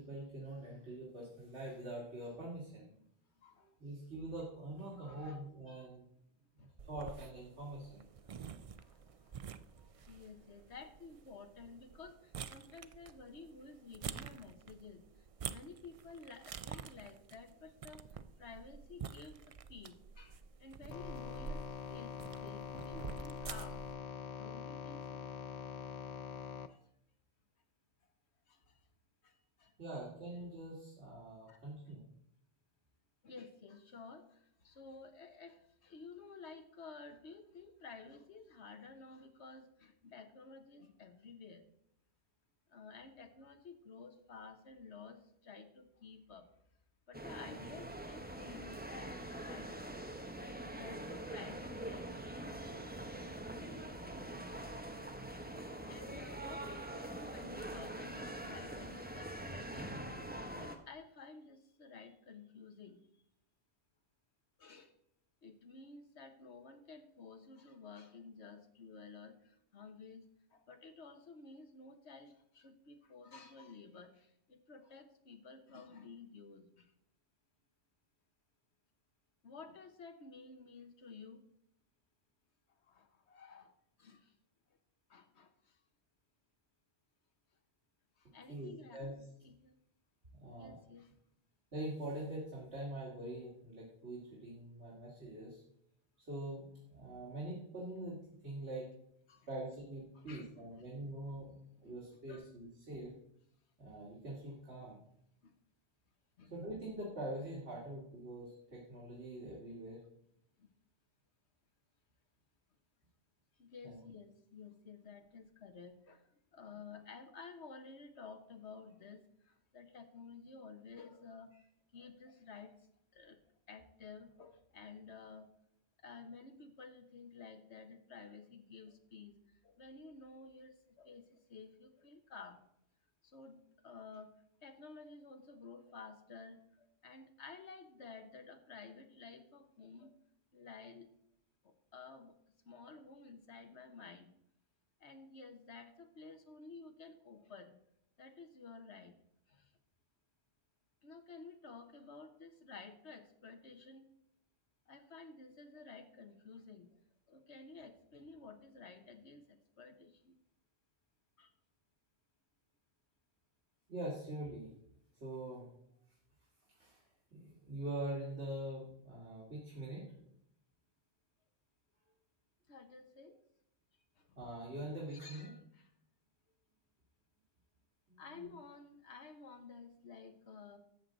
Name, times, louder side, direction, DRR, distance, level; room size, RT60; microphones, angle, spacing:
voice 1, 0.0-3.0 3.6-6.0 6.8-8.0 29.8-32.0 88.5-89.1 90.4-90.7 91.7-95.6 96.3-98.9 99.5-101.5 101.8-103.1 103.8-105.0 106.5-110.0 113.8-114.0 163.9-164.7 165.1-165.6 166.7-167.0 167.3-170.2 174.4-175.5 178.1-178.4, right 1 dB, 80° right, -5 dB, 2.7 m, -44 dB
voice 2, 3.4-3.7 5.0-5.4 6.6-6.7 8.8-9.4 9.8-15.0 15.5-18.0 18.4-24.0 24.4-25.4 26.3-26.4 26.7-26.9 28.5-28.8 29.2-29.7 31.5-31.6 33.2-41.6 42.7-46.5 47.1-50.0 50.7-52.1 55.9-60.2 60.5-63.0 64.6-64.9 65.4-76.9 79.4-81.4 82.8-83.7 84.0-84.3 85.1-85.7 88.2-89.1 89.4-89.8 90.6-91.1 99.3-99.5 100.1-100.9 101.3-102.0 102.3-102.5 105.4-105.5 106.4-106.5 110.6-110.7 113.6-116.2 116.5-121.5 121.9-122.8 123.1-123.4 123.7-125.5 126.0-129.4 129.6-132.6 133.2-134.3 134.6-140.1 140.5-141.1 141.6-142.4 142.7-144.3 145.0-147.7 148.2-149.1 149.5-149.7 151.0-154.1 154.9-157.0 157.3-160.3 161.4-161.5 172.7-173.3 174.2-174.4 175.1-175.9 178.2-180.8, left 4 dB, 85° left, 7 dB, 1.4 m, -53 dB
sound 1, 6.8-23.9, right 6 dB, 55° right, 0.3 m, -49 dB
sound 2, 20.9-26.7, left 7 dB, 50° left, 0.5 m, -45 dB
sound 3, 47.1-60.8, right 1 dB, 10° right, 0.9 m, -44 dB
13.0 x 7.8 x 4.0 m, 0.75 s
omnidirectional pair, 1.1 m